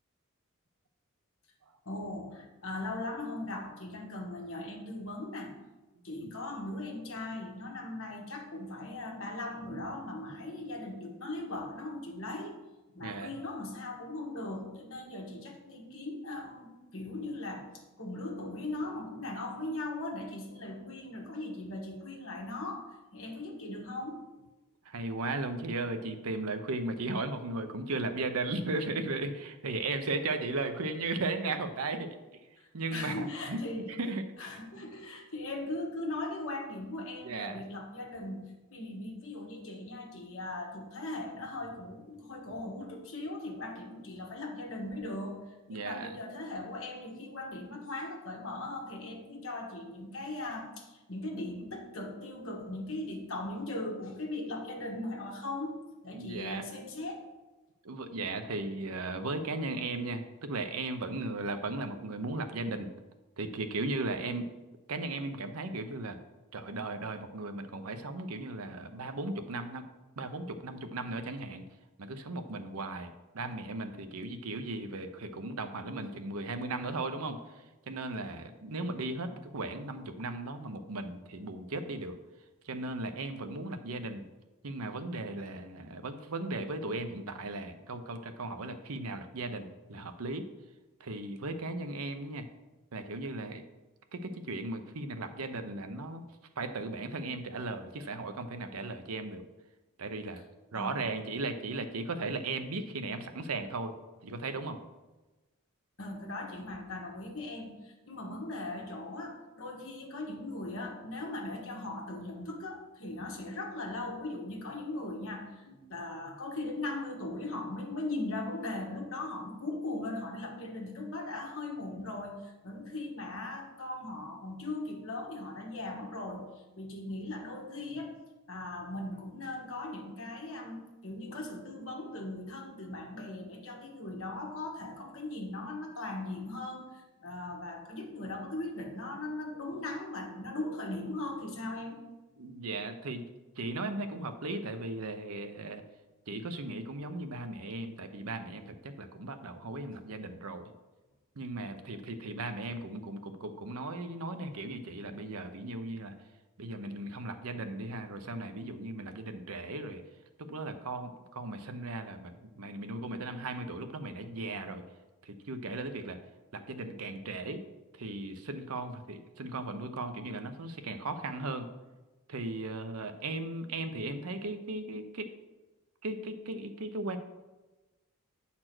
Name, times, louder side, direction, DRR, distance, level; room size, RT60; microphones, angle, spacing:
voice 1, 1.8-5.5 6.0-12.6 12.9-17.6 18.0-24.3 32.6-33.9 34.4-55.8 56.0-57.2 100.7-101.1 106.0-128.1 128.5-142.0, left 2 dB, 65° left, 1 dB, 1.6 m, -39 dB
voice 2, 6.0-6.3 13.0-13.3 24.8-32.4 32.7-34.2 37.2-37.6 45.7-46.2 56.1-56.7 57.8-62.9 63.4-64.5 64.9-66.2 66.5-69.9 70.2-71.6 72.0-82.2 82.6-84.3 84.6-90.5 91.0-92.5 92.9-93.6 94.1-96.3 96.6-99.4 100.0-100.4 100.7-103.9 104.2-104.8 142.4-143.3 143.6-145.8 146.3-150.7 151.4-156.1 156.6-160.0 160.4-164.8 165.2-166.2 166.5-167.6 167.9-171.7 172.3-175.3 176.0-177.2, right 2 dB, 80° right, 8 dB, 0.8 m, -37 dB
8.9 x 4.2 x 6.1 m, 1.1 s
head